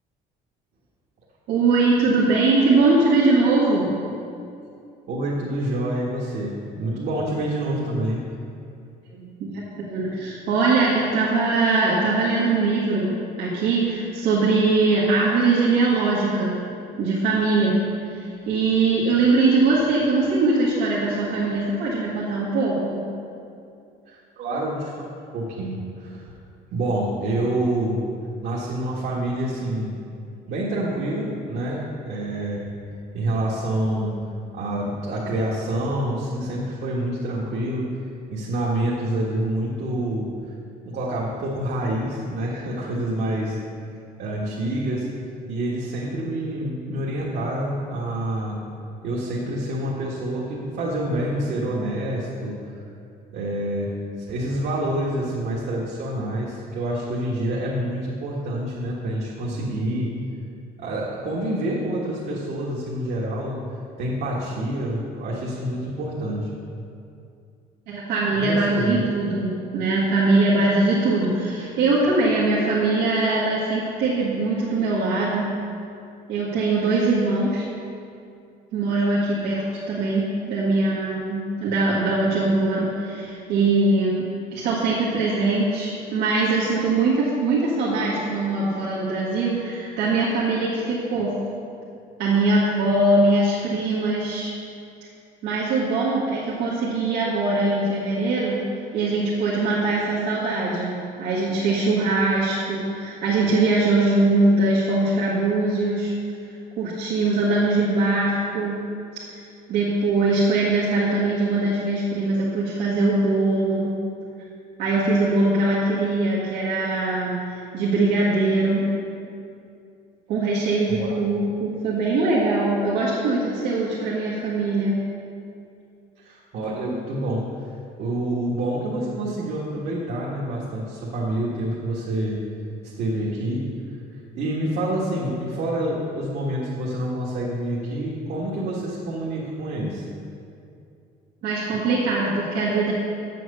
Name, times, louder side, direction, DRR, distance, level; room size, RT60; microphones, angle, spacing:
voice 1, 1.5-4.0 9.1-9.5 9.9-16.6 16.9-17.8 18.1-23.0 67.9-75.5 76.3-77.6 78.7-84.2 84.5-91.3 92.2-94.5 95.4-98.6 98.9-106.1 106.8-108.8 109.3-109.4 109.7-113.9 114.8-118.9 120.3-125.0 141.4-142.9, right 3 dB, 85° right, -7 dB, 1.7 m, -21 dB
voice 2, 5.1-8.2 24.1-25.1 25.3-26.3 26.7-28.0 28.4-29.9 30.5-32.6 33.1-34.1 34.5-37.9 38.3-40.3 40.8-43.6 44.2-45.1 45.5-48.6 49.0-52.7 53.3-60.1 60.8-66.5 68.3-69.0 120.9-121.1 126.2-127.7 128.0-132.4 132.8-133.7 134.1-140.1, right 1 dB, 65° right, -5 dB, 1.6 m, -27 dB
7.7 x 7.1 x 6.6 m, 2.5 s
cardioid pair, 110°, 17 cm